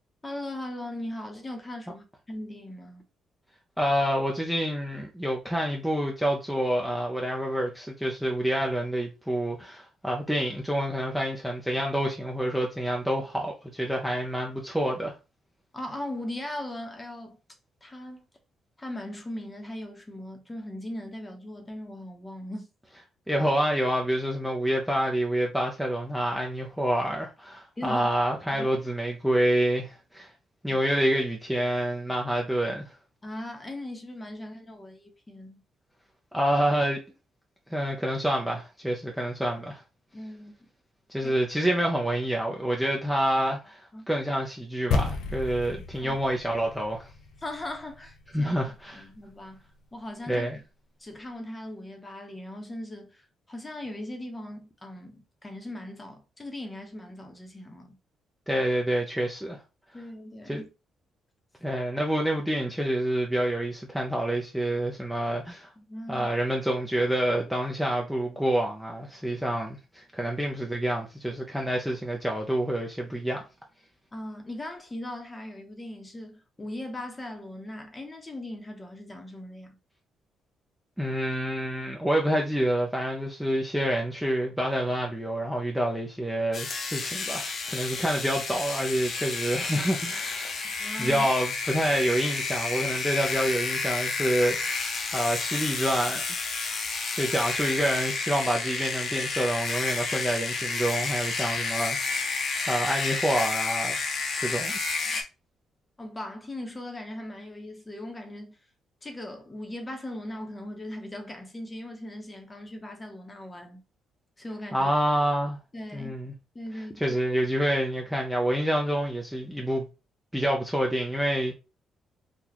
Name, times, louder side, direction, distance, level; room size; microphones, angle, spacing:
voice 1, 0.2-3.0 15.7-17.4 17.8-18.2 18.8-22.7 27.8-28.1 28.5-28.7 30.6-30.8 33.2-35.6 40.1-40.5 41.2-41.4 43.9-44.1 46.0-46.2 47.4-48.6 48.9-49.6 49.9-50.6 51.0-53.2 53.5-58.0 59.9-60.7 65.8-66.3 74.1-79.8 90.8-91.3 105.1-105.2 106.0-108.6 109.0-113.8 114.4-114.9 115.7-116.2 116.5-117.0, left 1 dB, 20° left, 0.9 m, -39 dB
voice 2, 3.8-15.1 23.3-30.3 30.6-32.9 36.3-37.0 37.7-39.8 41.1-47.1 48.3-49.1 50.3-50.6 58.5-59.6 60.5-60.6 61.6-65.7 66.1-73.4 81.0-90.6 91.0-94.8 95.1-96.2 97.1-102.4 102.7-104.0 104.4-104.8 114.7-115.6 115.9-116.3 117.0-119.9 120.3-121.5, right 1 dB, ahead, 0.6 m, -27 dB
sound 1, 44.9-49.4, left 4 dB, 85° left, 0.6 m, -33 dB
sound 2, 86.5-105.2, left 4 dB, 55° left, 0.9 m, -31 dB
3.9 x 2.4 x 2.9 m
cardioid pair, 90°, 0 cm